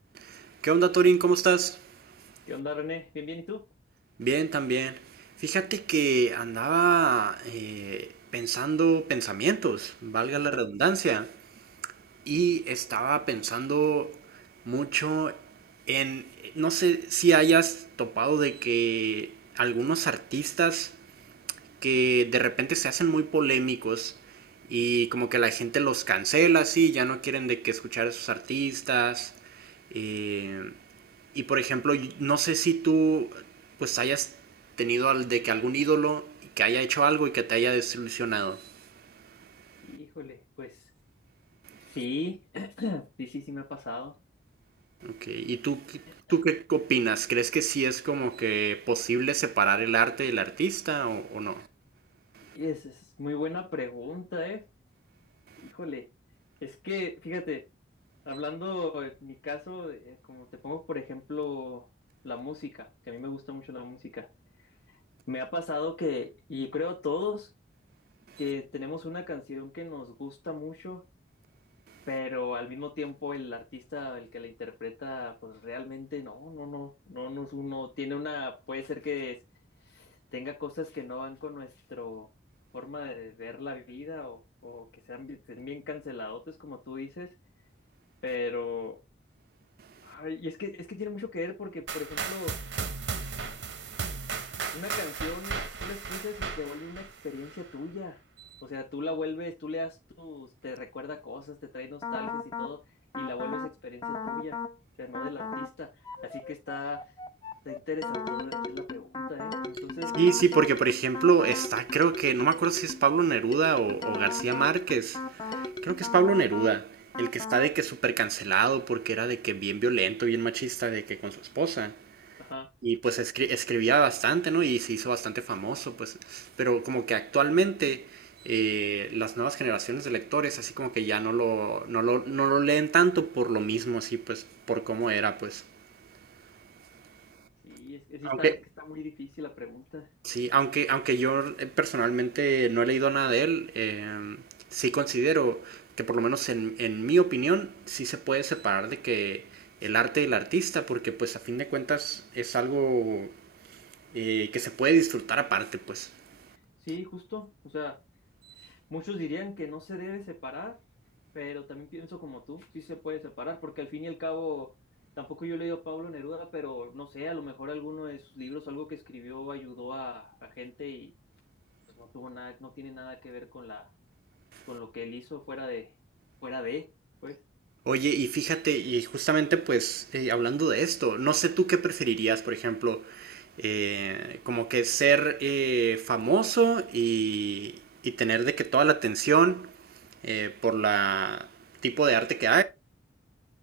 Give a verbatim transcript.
¿Qué onda, Torín? ¿Cómo estás? ¿Qué onda, René? ¿Bien, bien? ¿Y tú? Bien, también. Fíjate que andaba eh, pensando pensamientos, valga la redundancia, y estaba pensando mucho en, no sé si hayas topado de que algunos artistas que de repente se hacen muy polémicos y como que la gente los cancela así, ya no quieren de que escuchar a esos artistas. eh, y por ejemplo, no sé si tú pues hayas tenido al- de que algún ídolo que haya hecho algo y que te haya desilusionado. Híjole, pues sí, sí, sí, sí me ha pasado. Ok, ¿y tú, qué- tú qué opinas? ¿Crees que sí es como que posible separar el arte del artista o, o no? Es, es muy buena pregunta, ¿eh? Híjole, es que, fíjate, hablando en mi caso, eh, como te pongo, por ejemplo, la música, que a mí me gusta mucho la música, me ha pasado que, y creo todos, que tenemos una canción que nos gusta mucho, pero al mismo tiempo el artista, el que la interpreta, pues realmente no, no, no, no, no es uno, tiene una, puede ser que tenga cosas que no van con nuestro forma de ver la vida o, o que sean bien, sean bien canceladotes como tú dices, pero ay, y es que es que tiene mucho que ver porque por ejemplo una canción tú la escuchas y te vuelve una experiencia tuya. O sea, tú la vuelves, tú le das tus, te recuerda cosas, te trae nostalgias y todo, y la vuelves experiencia tuya, o sea, no del artista. Así que está, está interesante la la pregunta, ¿eh? Entonces, Sí, sí, porque por ejemplo está, creo que, no me acuerdo si es Pablo Neruda o, o García Márquez, creo que es Pablo Neruda, el que está de que súper cancelado porque era de que bien violento, bien machista, de que con su esposa. ajá, Y pues escri- escribía bastante, ¿no? Y se hizo bastante famoso, pues. Pero como que actualmente eh, las nuevas generaciones de lectores así como que ya no lo, no lo, no lo leen tanto por lo mismo, así pues, por cómo era, pues. sí, es, es, está, es Aunque, que está muy difícil la pregunta. sí, aunque, aunque yo eh, personalmente no he leído nada de él, eh, sí considero que por lo menos en, en mi opinión sí se puede separar de que el arte del artista, porque pues a fin de cuentas es algo eh, que se puede disfrutar aparte, pues. Sí, justo, o sea, muchos dirían que no se debe separar, pero también pienso como tú, sí se puede separar, porque al fin y al cabo, tampoco yo he leído a Pablo Neruda, pero no sé, a lo mejor alguno de sus libros, algo que escribió ayudó a, a gente y pues, no tuvo nada, no tiene nada que ver con la, con lo que él hizo fuera de, fuera de, pues. Oye, y fíjate, y justamente pues eh, hablando de esto, no sé tú qué preferirías, por ejemplo, eh, como que ser eh, famoso y, y tener de que toda la atención eh, por la tipo de arte que hay,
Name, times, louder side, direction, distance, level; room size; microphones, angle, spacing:
voice 1, 0.1-1.9 4.2-11.9 12.2-15.6 15.9-30.8 31.3-33.5 33.8-34.4 34.8-38.8 41.7-41.8 45.0-51.7 52.5-52.6 110.2-122.4 122.8-135.7 138.2-138.6 140.2-153.4 153.7-156.2 174.5-174.6 177.9-189.7 190.2-191.5 191.8-192.6, right 6 dB, 55° right, 0.4 m, -26 dB
voice 2, 2.5-3.6 10.3-10.6 39.9-40.9 41.8-44.1 46.3-46.4 52.5-54.6 55.6-56.1 56.6-57.7 58.3-61.9 62.2-64.3 64.9-65.0 65.3-67.5 68.4-71.0 72.1-79.4 79.8-82.3 82.7-87.3 88.2-89.0 90.0-92.5 94.7-98.2 98.6-102.8 103.2-104.6 105.0-105.9 106.2-107.1 107.6-110.1 122.4-122.7 137.6-140.1 156.8-158.0 158.6-160.8 161.3-164.7 165.2-171.1 172.0-173.9 174.7-175.9 176.4-176.9 177.2-177.4, left 3 dB, 65° left, 0.8 m, -37 dB
sound 1, 91.9-97.7, right 5 dB, 85° right, 0.8 m, -36 dB
sound 2, 102.0-102.7 103.1-103.7 104.0-104.7 105.1-105.7 106.0-113.1 113.5-116.7 117.1-117.7, left 4 dB, 25° left, 0.5 m, -36 dB
8.4 x 3.7 x 3.0 m
head